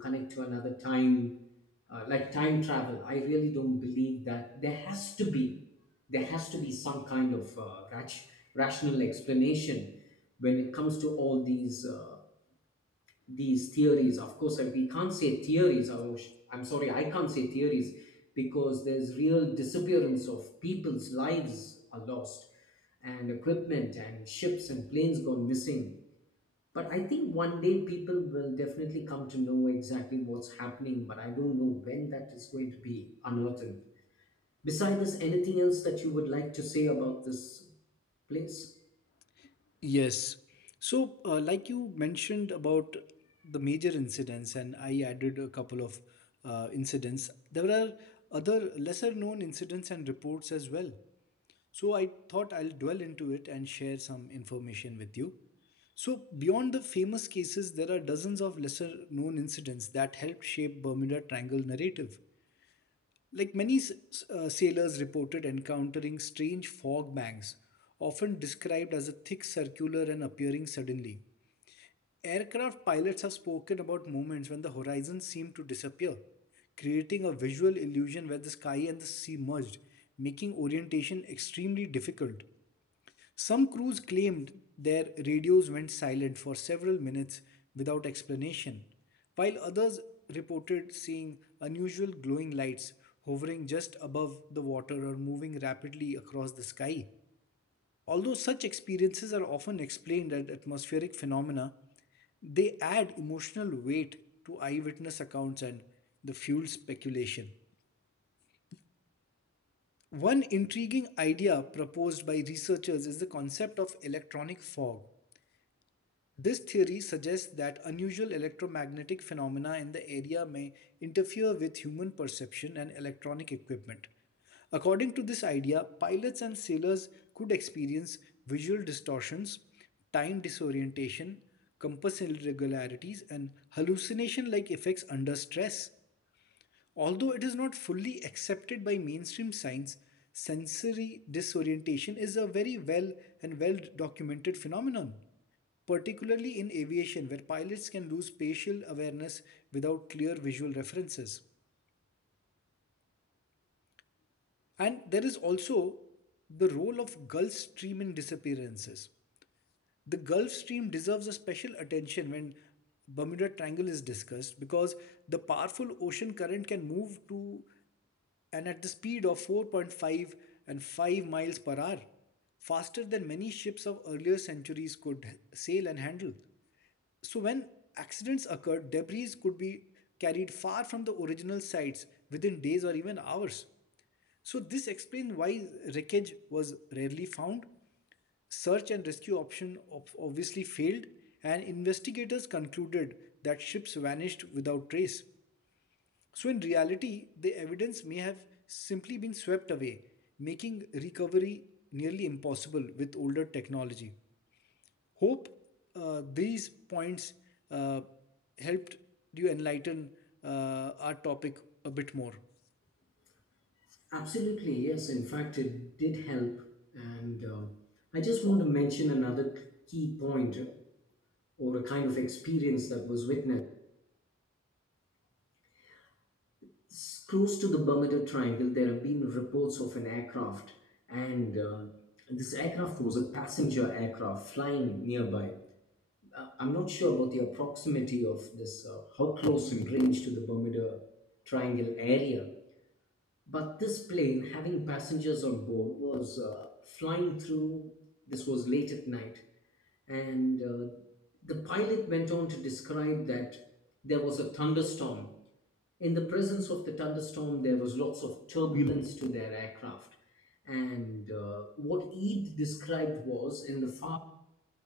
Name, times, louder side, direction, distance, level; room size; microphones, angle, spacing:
voice 1, 0.0-1.3 1.9-5.6 6.1-8.2 8.5-9.9 10.4-12.2 13.3-18.1 18.4-22.4 23.0-25.9 26.7-33.8 34.6-37.7 38.3-38.7 214.1-216.6 216.9-217.7 218.1-219.6 219.9-220.8 221.6-223.6 225.9-226.0 226.9-230.6 231.1-231.9 232.3-235.6 236.3-241.0 241.5-242.5 243.5-247.9 248.3-249.3 250.1-251.0 251.4-253.6 254.0-255.3 256.0-260.1 260.6-264.2, left 1 dB, 85° left, 1.6 m, -32 dB
voice 2, 39.8-40.4 40.8-43.0 43.4-46.0 46.4-50.9 51.7-55.3 56.0-62.1 63.3-67.5 68.0-71.2 71.8-71.9 72.2-76.2 76.8-79.8 80.2-82.4 83.4-84.5 84.8-87.4 87.7-88.8 89.4-90.0 90.3-92.9 93.3-97.0 98.1-101.7 102.4-104.1 104.5-105.8 106.2-107.5 110.1-115.0 116.4-120.7 121.0-124.0 124.5-127.1 127.4-128.2 128.5-129.6 130.1-131.4 131.8-135.9 137.0-139.9 140.4-143.1 143.4-145.1 145.9-151.4 154.8-155.9 156.5-159.1 160.1-162.6 163.1-167.6 168.5-170.3 170.7-172.0 172.6-176.4 177.2-177.7 178.0-179.8 180.2-182.0 182.3-183.6 184.5-187.7 188.5-191.1 191.4-193.1 193.4-195.2 196.4-198.4 198.7-200.0 200.4-201.6 201.9-204.1 205.2-205.4 205.9-207.3 207.7-208.1 208.6-208.9 209.3-210.1 210.4-211.6 211.8-212.4, left 5 dB, 50° left, 0.4 m, -34 dB
23.0 x 12.5 x 3.4 m
head